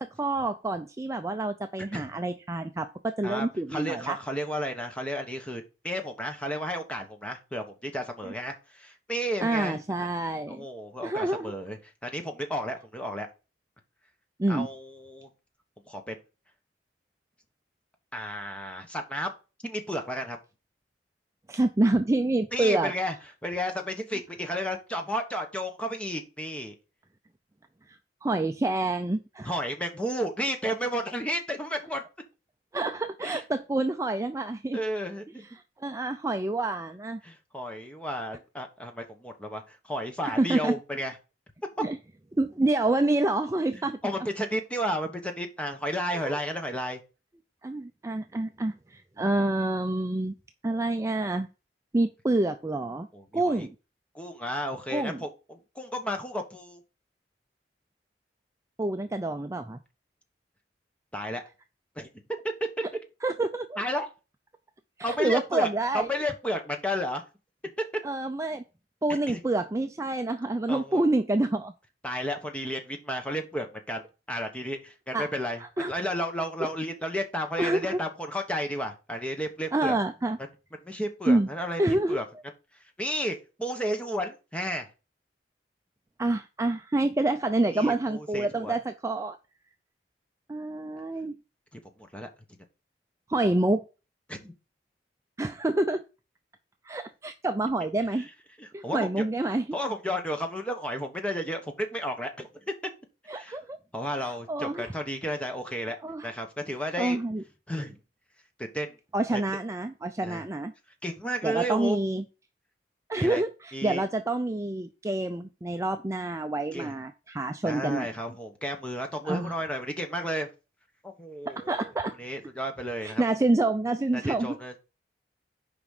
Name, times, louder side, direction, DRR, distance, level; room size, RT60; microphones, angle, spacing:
voice 1, 0.0-4.2 9.4-10.7 11.0-11.5 14.4-14.7 21.5-22.9 27.9-29.5 32.7-34.8 35.4-37.2 40.4-40.7 41.8-42.0 42.4-44.0 46.1-46.4 47.6-50.3 50.6-51.5 51.9-53.1 53.3-53.7 54.9-55.2 58.8-59.8 63.2-63.8 65.0-66.1 68.0-68.6 69.0-71.7 75.1-75.3 75.6-75.9 77.6-78.0 79.7-80.4 81.3-81.5 81.8-82.2 86.2-89.4 90.5-91.4 93.3-93.8 95.4-96.0 96.8-98.3 98.7-99.6 103.3-103.8 104.2-104.9 106.0-106.3 107.0-107.4 109.1-110.7 111.4-112.2 113.1-118.1 119.2-119.6 121.7-122.1 123.0-124.6, right 2 dB, 15° right, 7 dB, 0.4 m, -27 dB
voice 2, 3.2-10.1 10.5-13.3 14.5-15.3 15.9-16.1 18.1-19.3 19.6-20.4 22.5-23.2 23.4-26.7 29.4-32.0 33.2-33.4 34.7-35.4 37.2-41.1 44.0-47.0 53.1-53.7 54.1-56.8 61.1-61.4 62.0-62.1 63.8-64.1 65.0-65.7 65.9-67.2 69.3-69.4 70.7-71.0 72.0-75.6 75.9-79.9 80.8-81.8 82.1-82.2 83.0-84.9 87.7-88.7 92.0-92.3 94.3-94.5 98.6-99.2 99.7-102.5 103.3-103.6 103.9-106.0 106.2-107.2 107.7-108.0 108.6-108.9 109.3-109.4 110.2-110.4 111.0-112.0 113.2-113.4 113.7-114.0 116.7-116.9 117.6-120.5 121.0-123.2 124.1-124.8, equal, 5° left, 4 dB, 1.2 m, -32 dB
5.9 x 5.1 x 6.6 m, 0.31 s
head